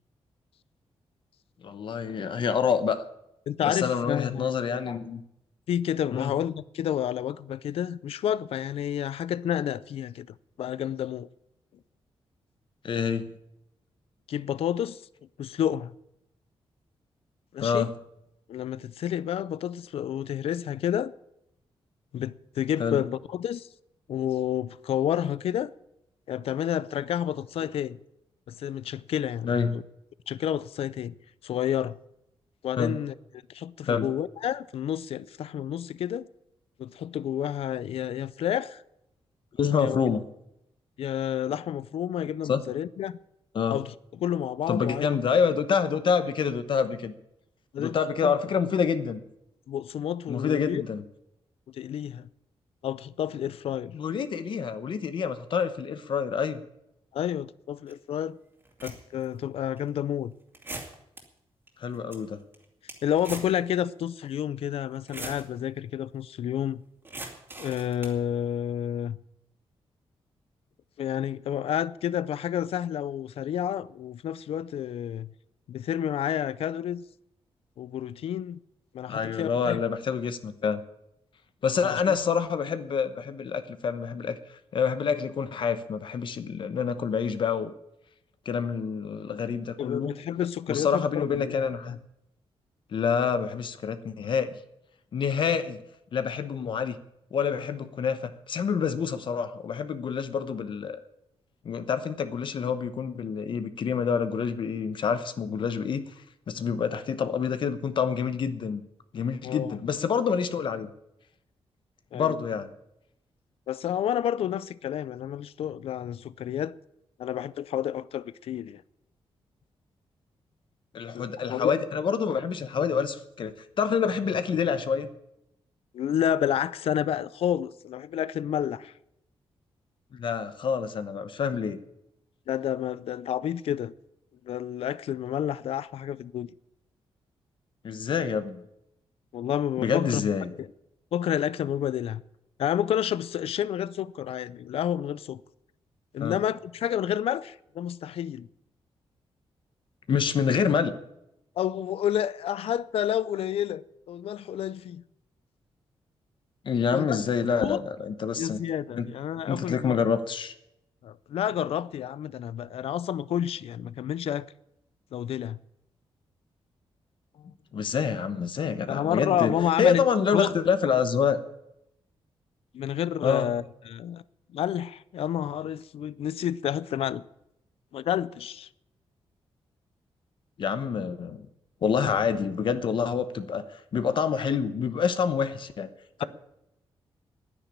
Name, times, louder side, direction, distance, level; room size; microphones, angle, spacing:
voice 1, 1.6-3.0 3.6-5.2 6.1-6.3 12.8-13.3 17.6-17.9 22.8-23.0 29.4-29.7 32.8-32.9 33.8-34.1 39.6-40.2 42.5-42.6 43.5-43.8 44.7-47.1 47.8-49.2 50.3-51.0 53.9-56.6 61.8-62.4 79.1-80.8 81.6-84.4 84.7-87.7 88.4-90.1 90.7-92.0 92.9-94.6 95.1-95.8 96.1-97.0 97.3-101.0 101.6-106.0 106.5-108.8 109.1-110.9 112.1-112.7 120.9-125.1 130.1-131.8 137.8-138.6 139.8-140.5 146.2-146.4 150.1-150.9 156.6-158.6 158.9-159.1 159.5-160.5 167.7-169.5 169.8-171.4 173.2-173.5 180.6-181.5 181.8-185.9 186.2-186.3, left 6 dB, 55° left, 1.0 m, -27 dB
voice 2, 3.5-4.8 5.7-10.3 10.6-11.3 14.3-15.0 15.4-15.9 17.5-17.9 18.5-21.1 22.1-23.7 24.1-25.7 26.3-28.0 28.5-29.8 30.3-31.1 31.4-32.0 32.6-33.1 33.5-36.3 36.8-38.8 39.8-40.0 41.0-43.1 43.7-43.9 44.2-45.1 47.7-48.0 48.2-48.3 49.7-50.8 51.7-52.3 52.8-54.0 57.1-58.4 58.8-60.3 63.0-66.8 67.6-69.2 71.0-75.3 75.7-77.0 77.8-78.6 78.9-79.8 81.8-82.0 89.8-91.5 91.9-92.0 109.4-109.7 112.1-112.3 113.7-116.8 117.2-118.8 121.1-121.7 125.9-128.9 132.5-133.9 134.5-136.5 139.3-140.3 140.6-140.7 141.1-142.2 142.6-145.4 146.1-148.5 151.6-155.0 156.9-157.2 157.6-157.8 158.4-160.0 161.0-164.5 165.1-165.6 167.4-167.5 168.9-170.0 170.3-170.6 172.7-174.2 174.5-177.2 177.9-178.7, left 10 dB, 80° left, 0.5 m, -30 dB
sound 1, 57.9-58.0 58.6-59.2 59.8-59.9 60.5-61.2 61.7-61.8 61.9-62.2 62.5-63.6 63.8-63.9 64.9-65.4 67.0-68.2, right 2 dB, 20° right, 2.5 m, -40 dB
10.0 x 9.9 x 9.9 m
wide cardioid pair, 145°, 10 cm